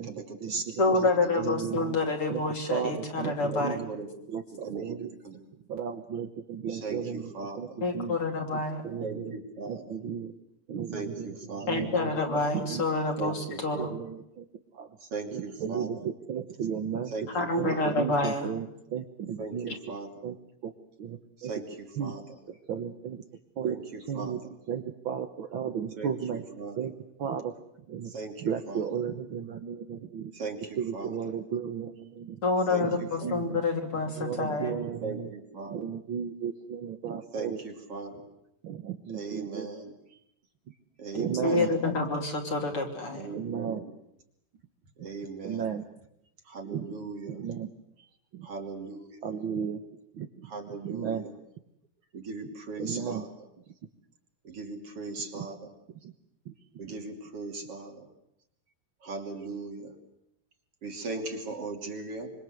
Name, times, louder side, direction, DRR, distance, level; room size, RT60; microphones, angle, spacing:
voice 1, 0.0-1.3 3.4-4.1 4.6-5.4 6.7-7.8 9.0-10.0 10.9-11.7 13.2-13.9 15.0-15.9 17.1-17.8 19.4-20.1 21.4-22.2 23.6-24.4 26.0-26.8 28.1-28.9 30.3-31.2 32.7-33.4 35.0-35.8 37.3-38.2 39.1-39.9 41.0-41.7 43.1-43.9 45.0-45.7 46.5-47.4 48.4-49.1 50.4-51.3 52.1-53.3 54.4-55.6 56.8-58.1 59.0-59.9 60.8-62.3, right 3 dB, 45° right, 3 dB, 3.6 m, -38 dB
voice 2, 0.8-3.8 7.8-8.8 11.7-13.9 17.3-18.5 32.4-34.8 41.4-43.3, left 3 dB, 40° left, 2 dB, 3.7 m, -28 dB
voice 3, 1.4-2.0 2.3-2.4 2.7-3.3 3.6-3.9 4.3-5.1 5.7-7.7 7.9-8.2 8.5-9.4 9.7-10.3 10.7-12.8 13.2-14.4 14.7-14.9 15.3-17.1 17.6-20.0 20.2-20.4 20.6-20.7 21.0-21.5 22.0-22.1 22.5-23.2 23.6-23.8 24.1-26.5 26.8-26.9 27.2-27.5 27.9-28.1 28.4-30.3 30.8-32.4 32.8-33.0 33.2-33.6 34.2-35.3 35.7-37.6 38.6-39.7 41.1-41.7 43.3-43.8 45.4-45.8 46.6-46.9 47.3-47.7 48.3-48.5 49.2-49.8 50.1-50.3 50.7-51.2 52.8-53.2 55.3-55.5 56.5-56.6, right 8 dB, 65° right, 6 dB, 1.2 m, -34 dB
26.0 x 25.0 x 7.9 m, 0.79 s
omnidirectional pair, 3.9 m